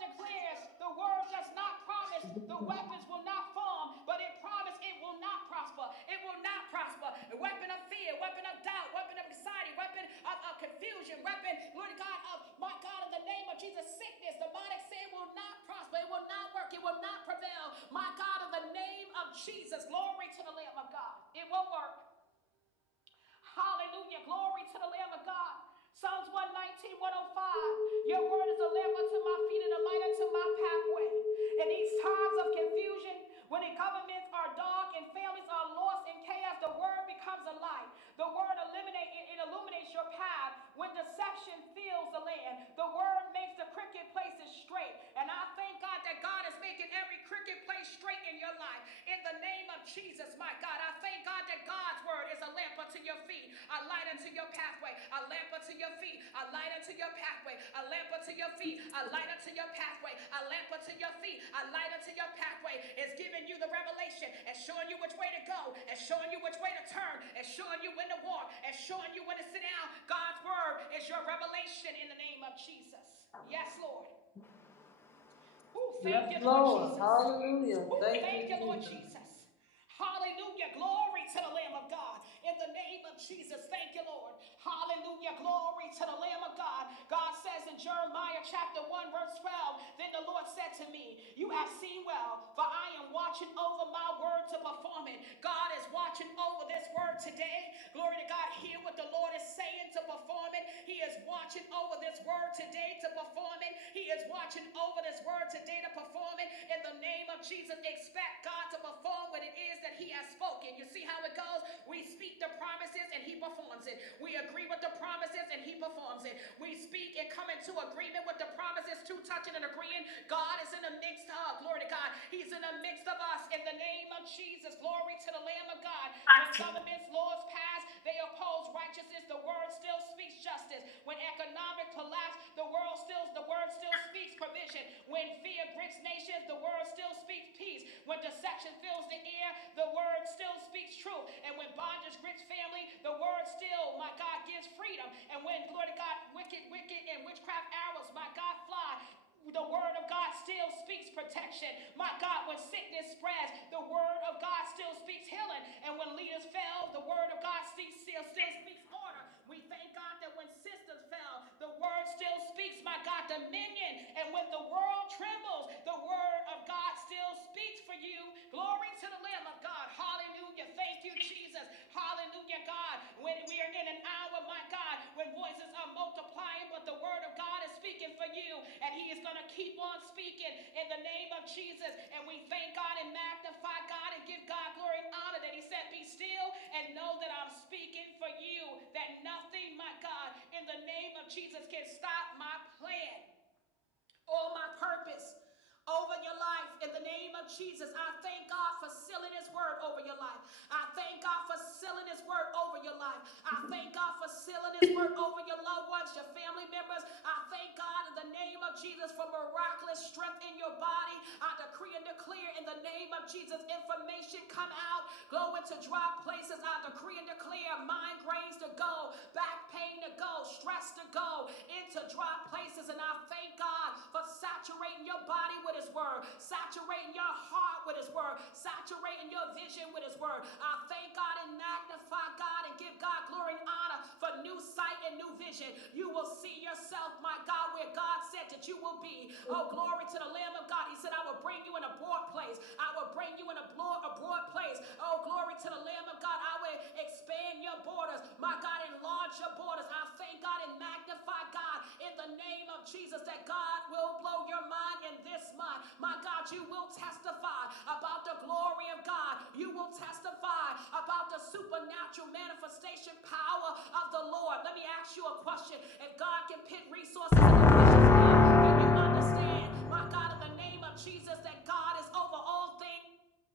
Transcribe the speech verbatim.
declares the word does not promise the weapons will not form, but it promised it will not prosper. It will not prosper. A weapon of fear, weapon of doubt, weapon of anxiety, weapon of, of confusion, weapon, Lord God, of my God, in the name of Jesus, sickness, demonic sin will not prosper. It will not work. It will not prevail. My God, in the name of Jesus, glory to the Lamb of God. It won't work. Hallelujah. Glory to the Lamb of God. Psalms one nineteen, one oh five. Your word is a lamp unto my feet and a light unto my pathway. In these times of confusion, when the governments are dark and families are lost in chaos, the word becomes a light. The word eliminate, it, it illuminates your path. When deception fills the land, the word makes the crooked places straight. And I thank God that God is making every crooked place straight in your life. In the name of Jesus, my God, I thank God that God's word is a lamp unto your feet, a light unto your pathway, a lamp unto your feet, a light unto your pathway, a lamp unto your feet, a light unto your pathway, a lamp unto your feet, a light unto your pathway. It's giving you the revelation and showing you which way to go and showing you which way to turn and showing you when to walk and showing you when to sit down. God's word is your revelation in the name of Jesus. Yes, Lord. Ooh, thank yes, you, Lord, Lord Jesus. Hallelujah. Ooh, thank, thank you, Lord Jesus. Jesus. Hallelujah. Glory to the Lamb of God. In the name of Jesus. Thank you, Lord. Hallelujah. Glory to the Lamb of God. God says in Jeremiah chapter one, verse twelve, then the Lord said to me, you have seen well, for I am watching over my word to perform it. God is watching over this word today. Glory to God. Hear what the Lord is saying to perform it. He is watching over this word today to perform it. He is watching over this word today to perform it. In the name of Jesus, expect God to perform what it is that he has spoken. You see how it goes? We speak the promises and he performs it. We agree with the promises and he performs it. We speak and come into agreement with the promises, two touching and agreeing. God is in the midst of, glory to God, he's in the midst of us in the name of Jesus. Glory to the Lamb of God. When governments, laws pass, they oppose righteousness, the word still speaks justice. When economic collapse, the world still, the word still speaks provision. When fear grips nations, the word still speaks peace. When deception fills the air, the word still speaks truth. And when bondage grips family, the word still, my God, gives freedom. And when, glory to God, wicked, wicked, and witchcraft arrows, my God, fly, the word of God still speaks protection. My God, when sickness spreads, the word of God still speaks healing. And when leaders fail, the word of God still, still speaks order. We thank God that when systems fell, the word still speaks, my God, dominion. And when the world trembles, the word of God still speaks for you. Glory to the Lamb of God. Hallelujah. Thank you, Jesus. Hallelujah, God. When we are in an hour, my God, when voices are multiplying, but the word of God is speaking for you. And he is going to keep on speaking in the name of Jesus. And we thank God and magnify God and give God glory and honor that he said, be still and know that I'm speaking for you, that nothing, my God, in the name of Jesus can stop my plan or my purpose over your life. In the name of Jesus, I thank God for sealing his word over your life. I thank God for sealing his word over your life. I thank God for sealing his word over your loved ones, your family members. I thank God in the name of Jesus for miraculous strength in your body. I decree and declare in the name of Jesus, information come out, go into dry places. I decree and declare migraines to go, back pain to go, stress to go into dry places. And I thank God for saturating your body with his word, saturating your heart with his word, saturating your vision with his word. I thank God and magnify God and give God glory and honor for new sight and new vision. You will see yourself, my God, where God said that you will be. Oh, glory to the Lamb of God. He said, I will bring you in a broad place. I will bring you in a broad, a broad place. Oh, glory to the Lamb of God. I will expand your borders. My God, enlarge your borders. I thank God and magnify God in the name of Jesus that God will blow your mind in this month. My God, you will testify about the glory of God. You will testify about the supernatural manifestation power of the Lord. Let me ask you a question. If God can pit resources in the vision, then you understand, my God, in the name of Jesus, that God is over all things.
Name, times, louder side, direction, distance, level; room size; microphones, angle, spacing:
voice 1, 0.2-0.5 0.8-2.0 2.7-2.8 3.1-7.1 7.4-7.5 7.9-8.3 8.7-9.0 9.5-9.9 10.3-10.5 10.8-10.9 11.2-12.4 12.6-13.0 13.3-13.4 14.5-14.6 14.9-15.5 15.9-17.1 17.4-18.4 18.7-18.9 19.1-19.2 19.9-20.1 20.9-21.1 21.5-21.9 23.6-23.9 24.3-24.5 24.8-25.5 26.0-26.7 27.0-27.7 28.1-28.9 29.3-29.4 29.9-30.0 30.3-31.0 31.7-32.3 32.5-33.1 33.5-34.8 35.2-36.0 36.3-37.0 37.3-37.4 37.6-37.8 38.2-39.1 39.5-39.8 40.2-40.5 40.8-40.9 41.2-41.3 41.8-42.4 42.8-43.4 44.2-44.3 44.7-44.9 45.3-47.0 47.7-48.8 49.1-49.2 49.4-49.6 50.4-51.4 51.7-52.2 52.6-52.7 53.1-53.4 53.7-54.0 54.4-55.4 55.8-56.7 57.0-58.0 58.4-59.3 59.6-60.6 61.0-61.9 62.2-63.3 63.7-64.1 64.7-64.8 65.2-65.6 66.1-66.2 66.6-67.2 67.7-67.8 68.2-69.0 69.6-70.7 71.1-71.6 72.0-72.3 73.5-73.9 75.7-76.6 77.9-78.8 80.0-81.2 81.5-82.1 82.8-83.0 83.7-84.2 84.7-85.7 86.1-86.8 87.1-87.6 87.9-88.6 88.9-89.7 90.3-90.7 91.4-93.3 93.6-94.4 94.9-95.2 95.4-96.1 96.4-97.1 97.4-97.6 98.0-98.8 99.1-99.3 99.6-99.8 100.3-100.5 100.9-101.4 101.7-101.9 102.3-102.5 102.7-102.9 103.4-103.7 104.0-104.5 104.8-104.9 105.3-105.8 106.1-106.3 107.0-107.2 107.5-108.6 109.0-109.3 109.6-109.7 110.1-110.5 111.0-111.6 111.9-112.0 112.6-113.0 114.2-114.6 115.0-115.4 116.0-116.1 116.6-117.1 117.8-118.1 118.6-118.7 119.1-119.4 119.8-120.0 120.3-120.6 121.0-122.9 123.2-123.4 123.8-124.0 124.4-124.5 124.8-125.0 125.5-126.1 126.6-127.8 128.1-128.9 129.5-130.0 130.5-130.6 131.2-131.3 131.6-131.7 132.1-132.3 132.6-134.2 134.5-134.6 135.1-137.8 138.4-138.5 138.8-139.0 139.3-139.5 139.8-141.5 141.8-142.0 142.2-145.0 145.3-146.1 146.9-147.2 147.5-147.9 148.2-148.9 149.5-151.0 151.6-151.7 152.0-152.4 152.9-153.5 153.7-154.2 154.4-154.9 155.3-155.6 155.8-157.6 158.1-158.5 160.0-160.1 161.2-161.4 161.8-163.9 164.2-165.6 165.9-166.4 166.7-167.7 168.0-168.2 168.5-168.8 169.2-169.4 169.6-170.3 170.8-170.9 172.0-173.0 173.2-175.0 175.4-175.5 175.8-176.1 176.4-177.6 177.8-177.9 178.3-179.1 179.6-180.5 181.0-181.9 182.5-183.3 183.6-184.1 184.5-185.3 185.7-185.8 186.2-187.4 187.7-187.9 188.2-190.3 190.9-191.1 191.4-191.5 191.7-192.6 192.8-193.1 194.3-195.0 195.9-196.6 197.1-197.3 197.6-198.7 199.2-199.3 199.5-199.9 200.2-200.3 200.7-201.4 201.8-201.9 202.3-202.7 203.0-203.1 203.5-204.1 204.5-206.0 206.4-207.0 207.2-208.0 208.3-208.9 209.3-209.7 210.2-210.3 210.6-211.5 212.3-212.5 212.8-213.0 213.3-213.4 214.1-214.2 214.6-215.0 215.3-215.5 215.9-216.8 217.1-217.2 217.5-218.5 218.8-219.1 219.4-219.9 220.2-220.8 221.1-221.4 221.7-221.8 222.2-222.7 223.0-223.9 224.4-225.6 225.9-226.2 226.5-227.8 228.2-228.3 228.7-229.4 230.2-231.3 231.6-231.8 232.1-234.0 234.2-234.9 235.2-238.4 238.7-239.1 239.5-240.0 240.3-240.8 241.1-241.6 242.0-242.4 242.8-243.3 243.8-244.7 245.0-245.4 245.9-246.8 247.3-248.8 249.0-249.3 249.6-250.0 250.4-251.0 251.3-252.1 252.4-254.9 255.3-257.1 257.4-258.2 258.5-260.1 260.4-260.7 261.1-261.2 261.5-261.6 262.0-262.1 262.3-262.5 262.8-262.9 263.3-265.6 266.2-266.4 266.7-267.3 268.2-268.4 268.6-269.1 269.4-270.3 270.6-271.2 271.4-273.0, right 6 dB, 90° right, 1.0 m, -39 dB
sound 1, 27.5-32.8, left 4 dB, 30° right, 0.7 m, -34 dB
voice 2, 76.0-78.7, left 7 dB, 65° left, 0.9 m, -31 dB
voice 3, 126.3-126.6 133.9-134.0 171.2-171.3 239.5-239.6 267.3-270.0, left 3 dB, 15° left, 0.8 m, -23 dB
6.9 x 6.3 x 3.1 m
supercardioid pair, 100°, 15 cm